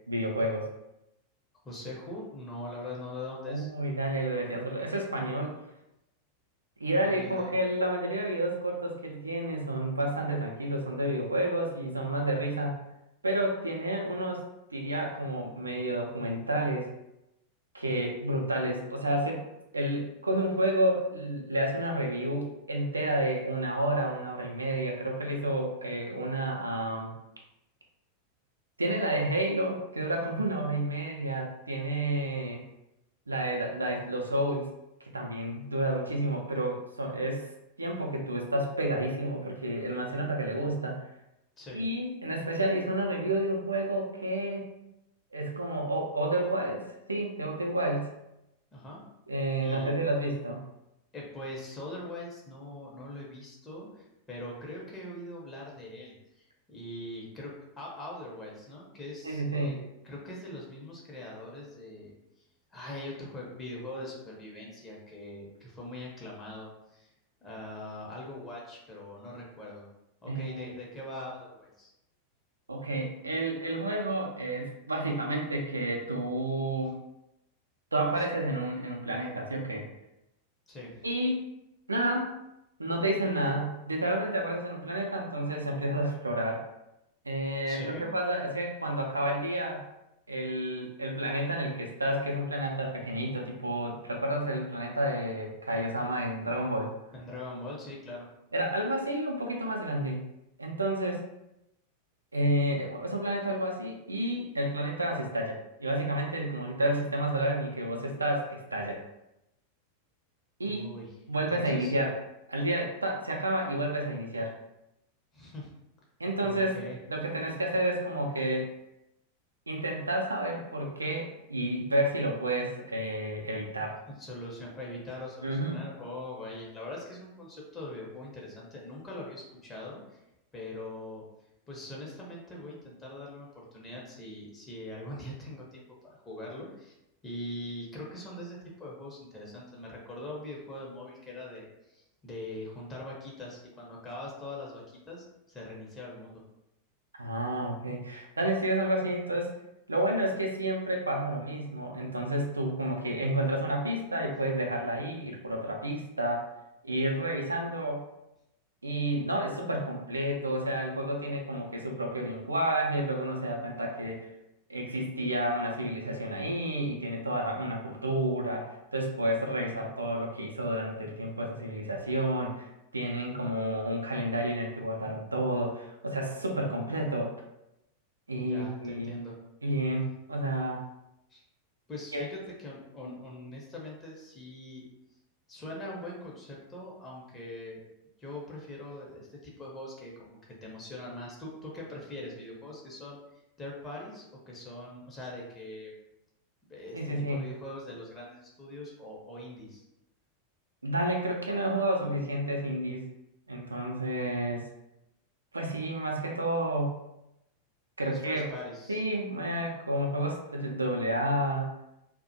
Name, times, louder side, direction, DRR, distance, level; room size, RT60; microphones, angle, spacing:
voice 1, 0.1-0.6 3.5-5.6 6.8-12.8 13.2-14.4 14.7-16.9 17.7-19.4 19.7-27.1 28.8-32.6 33.3-34.7 35.0-37.4 37.8-41.0 41.7-44.7 45.3-46.8 47.1-48.1 49.3-50.6 59.2-59.8 70.3-70.8 72.7-77.0 77.9-79.9 81.0-81.5 81.9-82.4 82.8-86.7 87.2-89.9 90.3-96.9 98.5-100.2 100.6-101.2 102.3-109.0 110.6-110.9 111.3-112.2 112.5-114.5 116.2-116.8 117.1-118.7 119.7-124.0 125.4-125.8 147.2-149.5 149.9-156.5 156.8-158.0 158.8-164.2 164.7-172.7 172.9-177.3 178.3-179.1 179.6-180.9 182.1-182.2 183.0-183.1 196.9-197.4 200.8-203.1 203.5-204.6 205.5-207.0 208.0-208.4 208.9-211.7, right 1 dB, 80° right, 1 dB, 0.4 m, -30 dB
voice 2, 1.6-3.7 7.0-7.5 41.6-41.8 48.7-49.0 49.6-49.9 51.1-56.1 56.7-59.8 60.0-62.1 62.7-67.1 67.4-69.8 70.2-71.9 78.2-78.3 80.7-80.9 87.7-88.1 97.1-98.3 110.7-111.1 111.3-111.9 115.3-115.7 116.4-117.0 124.1-130.2 130.5-131.2 131.7-136.9 137.2-146.4 178.4-179.3 181.3-181.4 181.9-184.8 185.5-187.8 188.2-193.2 193.6-195.9 196.7-199.8 208.0-209.0, left 1 dB, 20° left, -3 dB, 0.7 m, -42 dB
2.4 x 2.1 x 2.6 m, 0.88 s
figure-of-eight pair, 90°, 0 cm